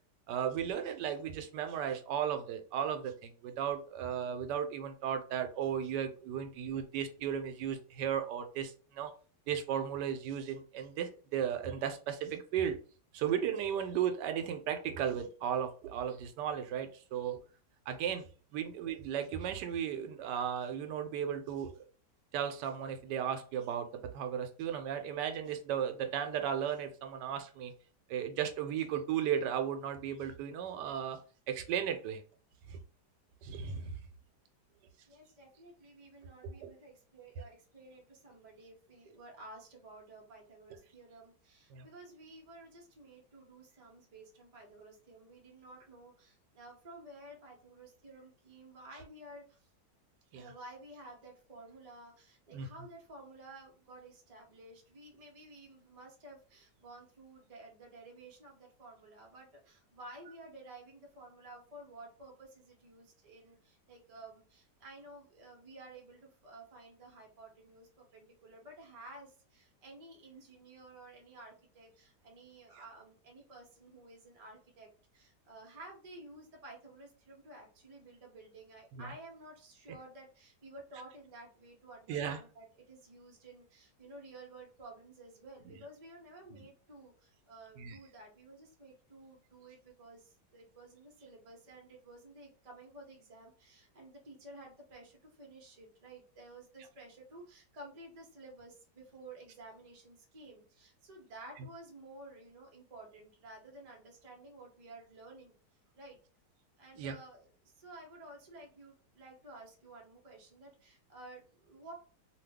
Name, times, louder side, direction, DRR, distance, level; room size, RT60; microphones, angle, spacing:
voice 1, 0.3-9.1 9.5-12.8 13.1-17.4 17.9-18.3 18.5-21.8 22.3-27.7 28.1-31.2 31.5-32.2 32.7-32.8 33.4-34.0 36.4-36.7 41.7-41.9 50.3-50.5 52.5-52.7 78.9-79.1 82.1-82.4 85.7-85.8 86.5-86.7 87.8-88.0 107.0-107.2, right 9 dB, 80° right, 7 dB, 1.2 m, -35 dB
voice 2, 35.1-49.6 50.4-105.6 106.0-106.2 106.8-111.9, right 2 dB, 40° right, 0 dB, 0.5 m, -53 dB
2.8 x 2.3 x 3.4 m, 0.38 s
omnidirectional pair, 1.8 m